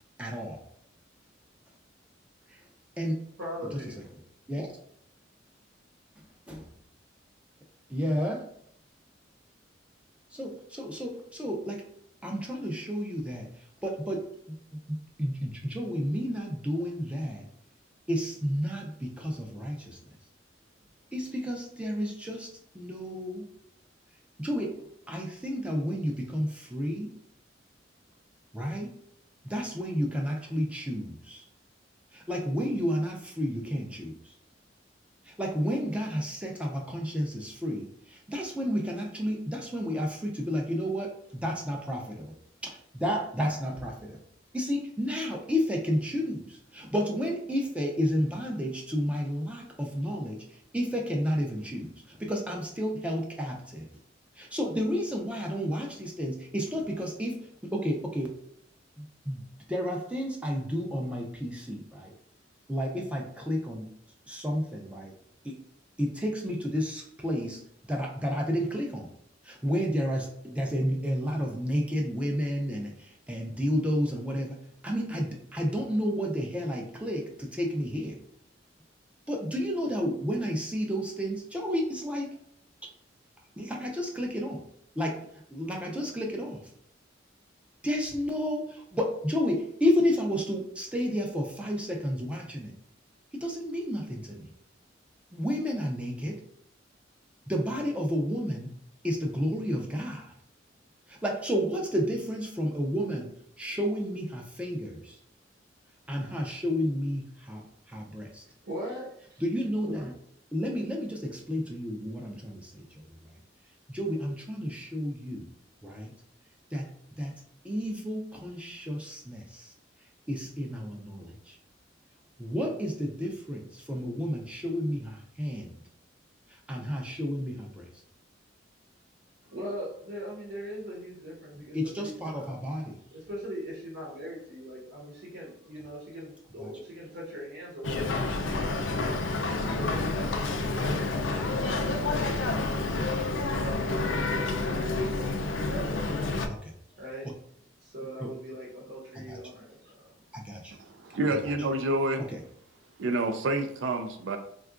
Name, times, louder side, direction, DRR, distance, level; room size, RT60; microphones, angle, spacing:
voice 1, 0.2-0.6 2.5-2.7 3.0-3.2 4.5-4.7 6.5-6.7 7.9-8.5 10.3-11.9 12.2-13.5 13.8-17.5 18.1-20.0 21.1-22.5 22.7-23.5 24.4-27.2 28.5-29.0 29.4-31.4 32.1-34.3 35.2-42.3 42.6-44.2 44.5-53.9 54.4-58.3 59.0-59.4 59.7-62.1 62.7-63.9 64.3-65.1 65.4-65.6 66.0-67.6 67.9-69.1 69.4-78.2 79.3-82.4 83.6-84.6 84.9-86.6 87.8-92.7 93.3-94.5 95.3-96.4 97.5-98.7 99.0-100.3 101.1-105.2 106.1-108.4 109.4-110.1 110.5-113.3 113.9-115.5 115.8-116.1 116.7-116.9 117.2-117.3 117.6-119.7 120.3-121.6 122.4-125.8 126.5-127.9 131.7-133.0 136.6-136.7 146.5-146.7 148.2-148.3 149.2-149.4 150.3-150.7 151.3-151.4 152.2-152.4, equal, 5° right, 0 dB, 0.4 m, -31 dB
voice 2, 3.4-4.0 108.6-109.4 129.4-132.1 133.1-139.1 139.6-145.9 147.0-147.3 147.8-150.2 151.0-151.2, equal, 65° right, -4 dB, 0.8 m, -40 dB
Boat Water vehicle, 137.8-146.5, left 3 dB, 80° left, 0.4 m, -29 dB
voice 3, 150.8-152.2 153.0-154.4, right 2 dB, 80° right, 8 dB, 0.4 m, -28 dB
3.6 x 2.3 x 2.4 m, 0.69 s
head